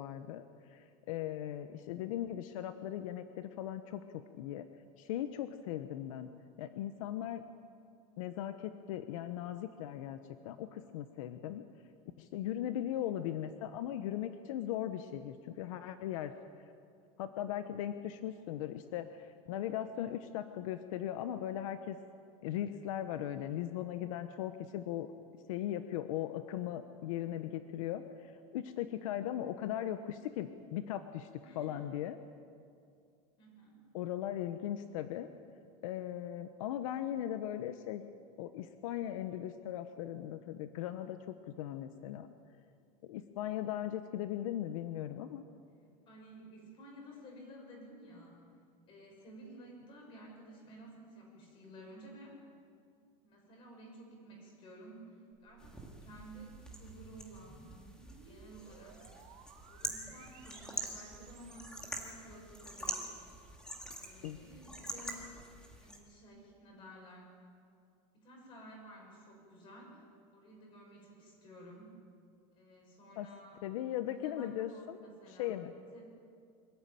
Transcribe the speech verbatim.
vardı. Eee, işte dediğim gibi şarapları, yemekleri falan çok çok iyi. Şeyi çok sevdim ben. Ya insanlar nezaketli, yani nazikler gerçekten. O kısmı sevdim. İşte yürünebiliyor olabilmesi ama yürümek için zor bir şehir. Çünkü her yer, hatta belki denk düşmüşsündür. İşte navigasyon üç dakika gösteriyor ama böyle herkes, Reels'ler var öyle. Lizbon'a giden çoğu kişi bu şeyi yapıyor. O akımı yerine bir getiriyor. Üç dakikaydı ama o kadar yokuştu ki bir tap düştük falan diye. Hı hı. Oralar ilginç tabii. Ee, ama ben yine de böyle şey, o İspanya, Endülüs taraflarında tabii. Granada çok güzel mesela. İspanya daha önce hiç gidebildin mi bilmiyorum ama. Hani İspanya'da Sevilla dedin ya. E, Sevilla'da bir arkadaşım Erasmus yapmıştı yıllar önce ve mesela oraya çok gitmek istiyorum. Galiba kendi kültürü olan, genel olarak insan kültürü karşılamaması kadar kalabalık değil. Ee, bir de hani şey ne derler? Bir tane saray varmış çok güzel. Orayı da görmeyi çok istiyorum. Ee, Ha, sonra Sevilla'dakini mi diyorsun? Monaco Şey mesela. mi? Sev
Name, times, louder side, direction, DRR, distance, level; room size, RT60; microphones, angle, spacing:
voice 1, 0.0-4.7 5.0-6.3 6.6-7.4 8.2-10.2 10.4-11.6 12.2-16.3 17.2-22.0 22.4-25.1 25.5-31.3 31.5-32.2 33.9-35.3 35.8-38.0 38.4-41.2 41.6-42.3 43.0-45.4 64.2-64.4 73.2-73.3 73.6-75.0 75.4-75.7, left 11 dB, 80° left, 10 dB, 1.0 m, -38 dB
voice 2, 31.4-31.7 33.4-33.8 46.1-48.4 48.9-52.4 53.2-57.7 58.2-59.1 59.7-63.1 63.9-65.3 65.8-67.3 68.1-70.0 70.3-71.9 72.5-73.6 74.1-75.6 75.9-76.0, right 1 dB, 30° left, 0 dB, 6.4 m, -53 dB
sound 1, 55.3-62.2, right 6 dB, 70° right, 4.3 m, -58 dB
sound 2, 55.6-66.0, equal, 5° left, 2.1 m, -45 dB
25.0 x 14.0 x 9.0 m, 2.4 s
supercardioid pair, 175°, 17 cm